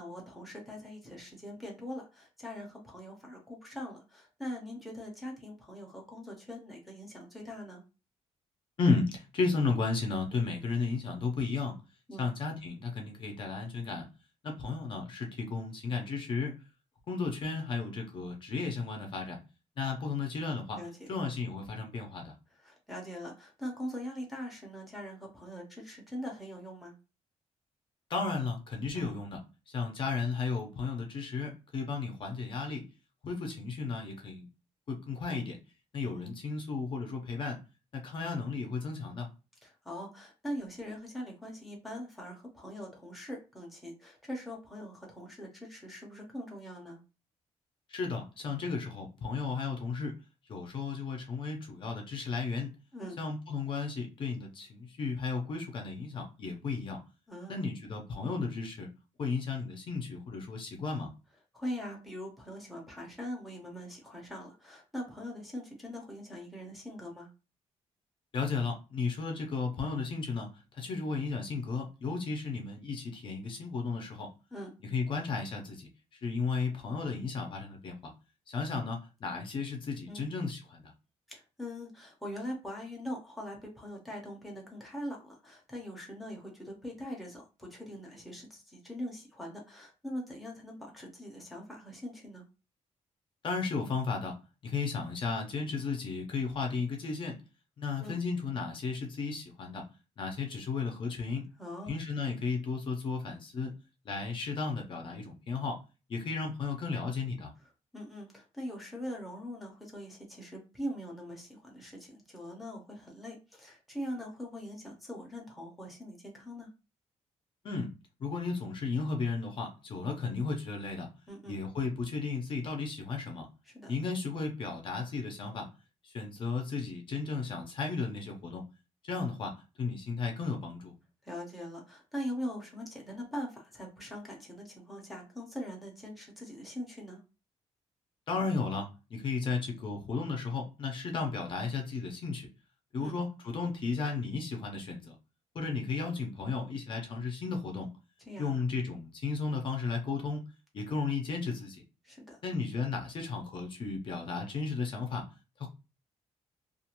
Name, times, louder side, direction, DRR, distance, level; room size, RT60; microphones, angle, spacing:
voice 1, 0.0-7.8 12.1-12.2 20.7-21.1 22.6-26.9 28.9-29.1 35.3-35.4 36.0-36.3 39.6-47.0 52.9-53.2 57.3-57.6 61.5-67.3 74.5-74.7 80.1-80.3 81.3-92.4 98.0-98.2 101.6-102.0 107.9-116.7 121.3-121.6 123.7-123.9 131.2-137.2 143.0-143.1 148.3-148.6 152.0-152.4, equal, ahead, -2 dB, 0.7 m, -42 dB
voice 2, 8.8-11.8 12.2-14.1 14.4-16.6 17.1-19.4 19.8-20.8 21.1-22.3 28.1-29.4 29.7-32.8 33.2-34.5 34.9-35.6 35.9-37.6 37.9-39.3 47.9-50.2 50.5-52.7 53.2-57.0 57.5-58.9 59.2-61.1 68.3-70.5 70.8-74.3 74.8-75.9 76.2-78.1 78.5-80.9 93.4-94.4 94.6-97.4 97.8-99.8 100.2-101.5 101.9-103.7 104.1-105.8 106.1-107.5 117.6-117.9 118.2-121.1 121.5-123.5 123.9-125.7 126.0-128.6 129.0-130.9 138.3-142.5 142.9-145.1 145.5-147.9 148.4-150.4 150.7-151.8 152.4-155.3 155.6-155.7, left 4 dB, 45° left, 2 dB, 0.6 m, -34 dB
2.4 x 2.4 x 2.9 m, 0.29 s
wide cardioid pair, 170°, 12 cm